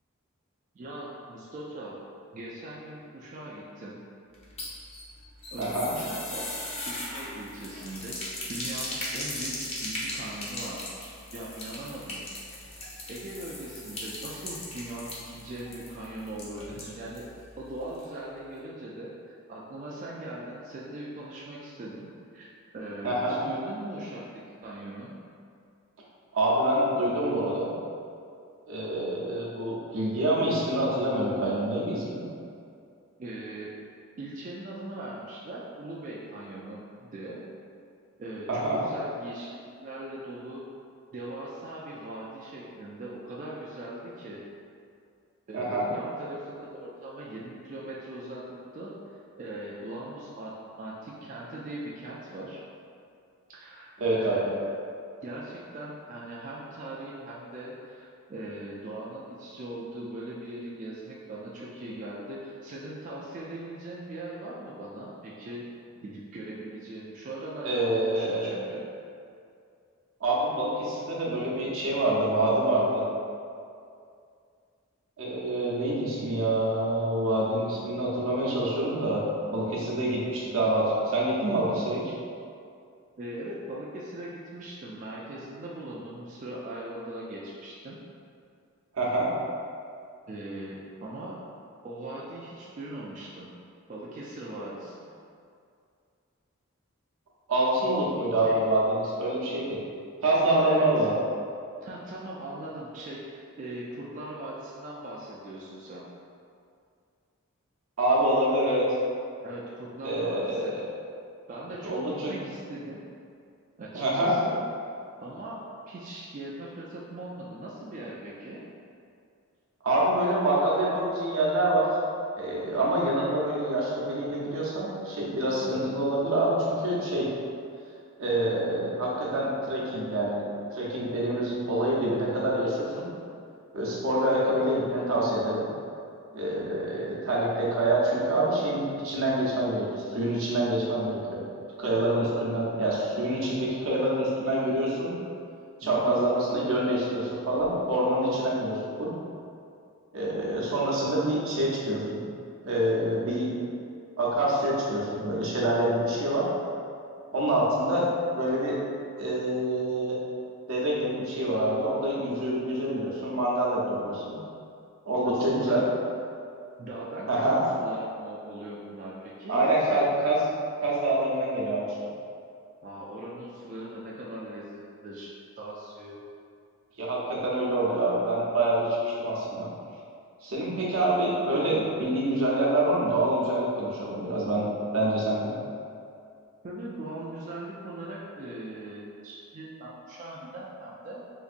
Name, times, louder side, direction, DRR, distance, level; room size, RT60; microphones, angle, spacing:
voice 1, 0.8-2.0 2.3-4.0 5.5-6.6 6.9-8.2 8.5-12.2 13.1-17.3 17.6-25.1 33.2-33.8 34.2-37.4 38.2-40.6 41.1-44.4 45.5-52.6 53.5-54.6 55.2-65.7 66.0-68.9 83.2-88.0 90.3-91.4 91.8-93.5 93.9-95.1 98.4-98.6 100.4-100.9 101.8-106.0 109.4-110.7 111.5-113.0 113.8-114.6 115.2-118.6 125.6-125.8 137.0-137.1 142.2-142.3 145.8-146.2 165.2-165.9 166.8-170.1 172.8-176.2 186.6-191.2, right 1 dB, 40° right, -5 dB, 0.3 m, -40 dB
sound 1, 4.3-17.3 17.6-17.7 18.0-18.1, left 1 dB, 30° left, 0.6 m, -38 dB
voice 2, 5.6-5.9 23.0-23.4 26.3-27.7 28.7-32.2 38.5-38.8 45.5-45.9 54.0-54.4 67.6-68.6 70.2-73.0 75.2-79.2 79.5-82.1 88.9-89.3 97.5-99.8 100.2-101.1 108.0-108.9 110.0-110.8 111.8-112.3 113.9-114.3 119.8-121.9 122.4-127.3 128.2-130.4 130.7-133.1 133.7-135.6 136.3-141.4 141.8-145.1 145.8-149.1 150.1-152.2 152.6-153.5 154.2-156.5 157.3-158.1 158.4-158.8 159.2-160.2 160.7-164.4 165.1-165.8 167.3-167.6 169.5-170.4 170.8-172.0 177.0-179.7 180.4-184.7 184.9-185.5, right 1 dB, 80° right, -5 dB, 0.7 m, -26 dB
3.9 x 2.5 x 2.5 m, 2.4 s
head